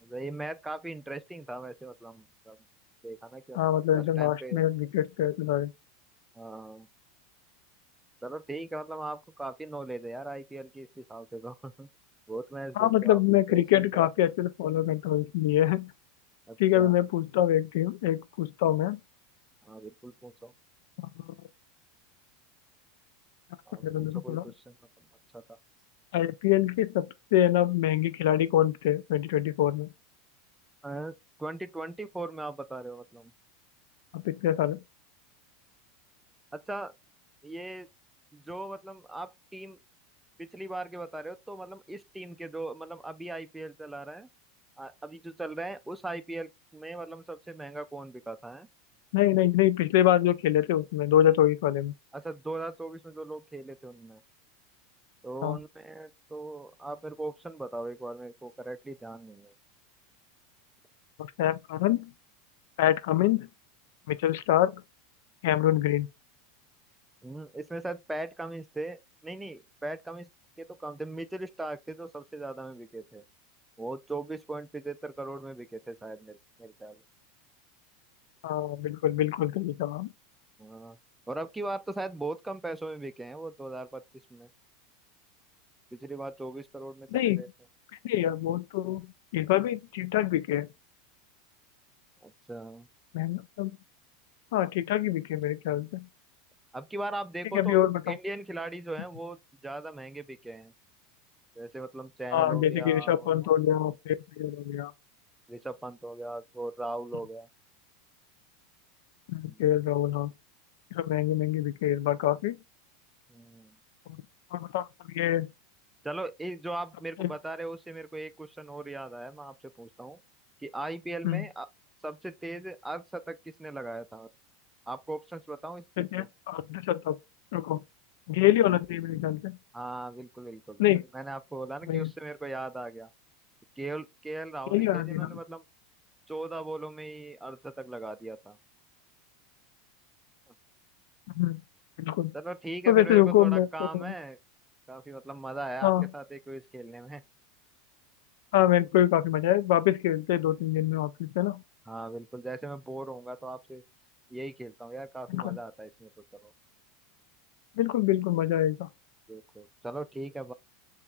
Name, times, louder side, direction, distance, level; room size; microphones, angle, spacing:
voice 1, 0.0-2.6 3.0-4.6 6.4-6.9 8.2-11.9 12.3-13.2 13.5-14.1 16.5-16.9 19.6-20.5 23.7-24.7 25.3-25.4 30.8-33.3 36.5-36.9 37.4-37.9 38.3-39.8 40.4-44.3 44.8-48.7 52.1-54.2 55.2-59.5 67.2-70.3 70.6-73.2 73.8-77.0 80.6-81.0 81.3-84.0 84.3-84.5 85.9-87.5 92.2-92.9 95.8-95.9 96.7-100.7 101.6-103.3 105.5-107.5 109.5-109.6 113.3-113.8 116.0-120.2 120.6-121.7 122.0-124.3 124.9-126.3 129.7-130.8 131.1-133.1 133.8-135.6 136.3-138.6 142.3-144.4 144.9-147.2 151.9-153.8 154.3-156.1 156.4-156.5 159.3-160.5, right 2 dB, 5° right, 0.3 m, -39 dB
voice 2, 3.5-5.7 12.8-15.9 16.6-19.0 21.0-21.3 23.8-24.4 26.1-29.9 34.1-34.8 49.1-51.9 55.4-55.6 61.4-62.1 62.8-63.5 64.1-64.8 65.4-66.1 78.4-80.1 87.1-87.4 88.0-89.1 89.3-90.7 93.1-93.8 94.5-96.1 97.5-98.0 102.3-104.9 109.3-110.3 110.9-112.6 114.5-115.5 117.2-117.3 121.2-121.5 126.0-127.2 127.5-127.8 128.3-129.6 130.8-131.0 131.9-132.1 134.7-135.4 141.3-141.6 142.0-142.3 142.9-143.7 143.9-144.1 145.8-146.1 148.5-151.6 155.3-155.6 157.8-158.9, left 13 dB, 75° left, 0.3 m, -25 dB
6.8 x 2.5 x 2.3 m
supercardioid pair, 125°, 0 cm